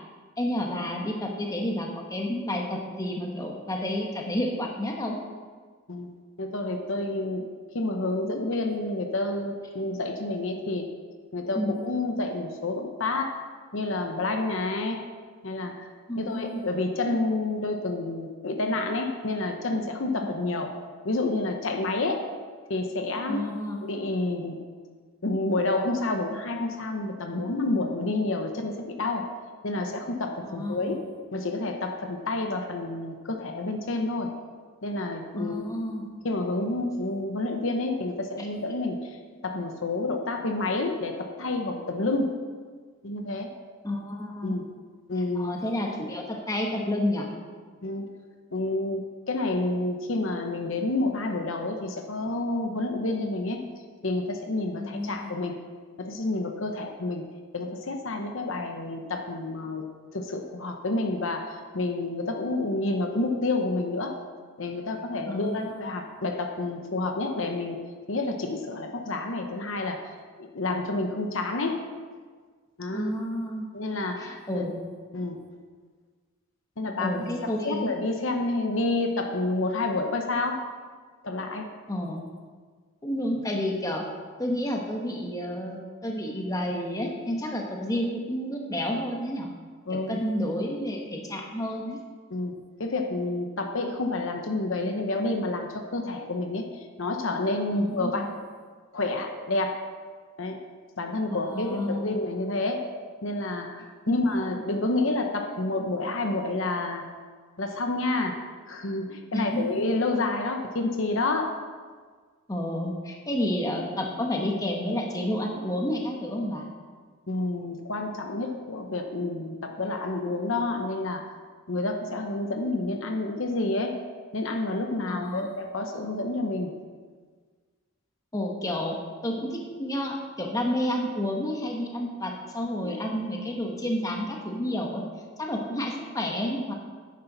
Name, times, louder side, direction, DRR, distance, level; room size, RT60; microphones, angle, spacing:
voice 1, 0.4-5.2 11.5-11.7 16.1-16.6 20.3-20.5 23.3-23.8 30.5-31.0 35.3-36.0 43.8-44.6 45.3-47.3 54.8-55.3 65.3-65.8 72.9-73.7 74.2-74.7 77.0-77.9 81.9-82.2 83.0-84.0 84.4-89.5 89.9-92.0 97.7-98.2 101.3-102.1 104.1-104.2 109.3-109.7 112.5-116.7 125.1-125.5 128.3-128.9 129.2-135.0 135.4-136.7, left 1 dB, 15° left, 0 dB, 1.2 m, -30 dB
voice 2, 6.4-7.5 7.7-10.9 11.3-13.4 13.7-15.0 15.4-15.8 16.2-20.7 21.0-22.3 22.7-23.4 23.8-24.6 25.2-29.3 29.6-31.0 31.3-34.3 34.8-39.2 39.4-42.4 43.0-43.5 44.4-44.6 45.1-45.6 47.8-48.1 48.5-53.6 54.0-55.6 56.0-57.3 57.5-64.1 64.6-67.8 68.1-70.0 70.4-71.8 72.8-73.1 73.7-74.6 75.1-75.4 76.8-77.2 77.6-80.6 81.2-81.7 89.9-90.2 92.3-92.5 92.8-98.2 98.9-99.8 100.4-100.6 101.0-102.9 103.2-107.0 107.6-108.4 108.7-111.6 117.3-121.2 121.7-124.0 124.3-126.7 132.8-133.0, left 2 dB, 60° left, 4 dB, 0.9 m, -29 dB
10.5 x 9.7 x 4.0 m, 1.5 s
head